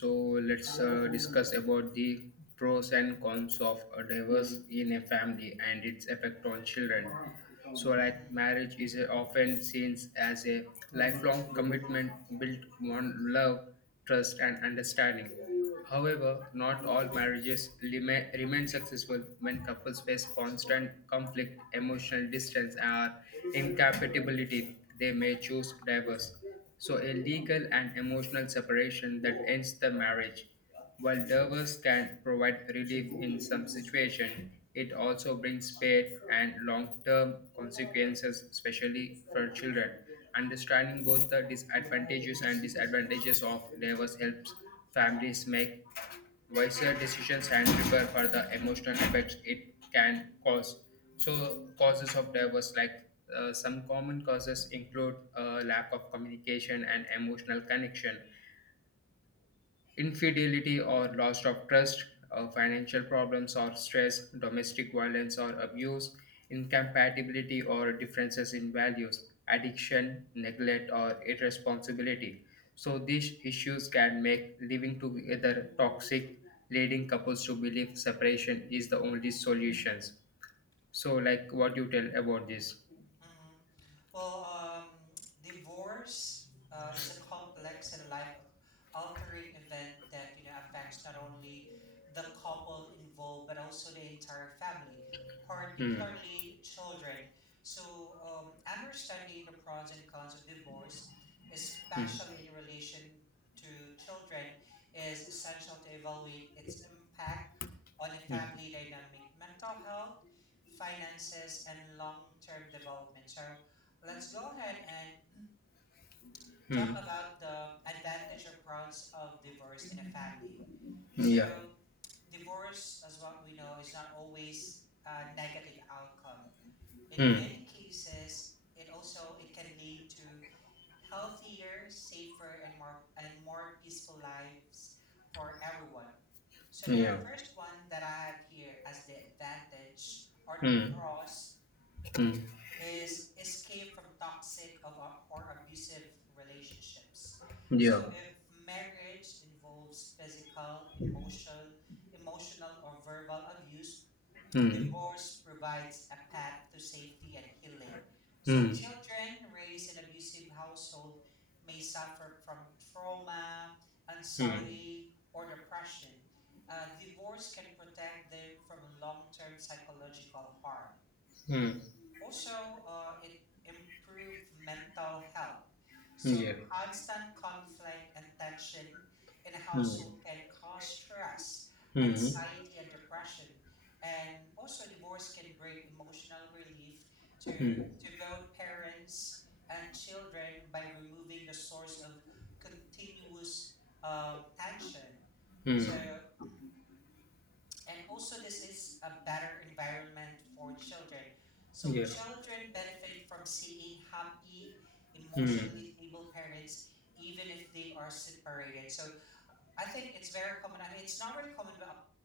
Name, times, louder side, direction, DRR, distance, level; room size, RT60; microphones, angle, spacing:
voice 1, 0.0-2.2 2.6-13.6 14.1-30.3 30.7-34.5 34.7-45.7 45.9-46.2 46.5-49.6 49.9-50.7 51.2-52.9 53.3-58.4 60.0-62.0 62.3-66.1 66.5-69.2 69.5-72.3 72.8-76.3 76.7-80.1 80.9-82.7 86.9-87.1 91.7-91.9 95.2-95.4 95.8-96.1 100.7-100.8 102.0-102.1 108.3-108.4 116.2-116.3 116.7-116.9 120.0-120.3 120.8-121.5 126.9-127.4 132.6-132.7 136.9-137.2 140.6-140.9 142.1-142.8 147.4-148.1 151.0-151.3 154.5-154.9 157.9-158.0 158.5-158.8 164.4-164.6 171.5-172.2 174.2-174.4 176.2-176.5 179.7-180.0 181.9-182.3 187.5-187.9 195.6-196.0 196.6-196.7 200.6-200.7 201.8-202.1 205.4-205.7, left 4 dB, 45° left, 6 dB, 1.2 m, -32 dB
voice 2, 83.2-86.4 86.7-103.2 103.6-106.4 106.7-115.5 116.5-120.6 121.2-121.6 122.3-124.8 125.0-126.5 127.1-128.5 128.8-130.7 131.0-136.1 136.7-140.2 140.5-140.6 140.9-141.5 142.8-148.2 148.5-154.0 154.7-156.0 156.3-165.0 165.3-170.9 172.2-173.3 173.6-175.6 175.8-189.4 189.7-193.7 194.0-195.2 195.8-196.6 197.9-209.4 209.8-211.9, left 2 dB, 15° left, 0 dB, 3.4 m, -47 dB
19.5 x 12.0 x 2.4 m, 0.42 s
head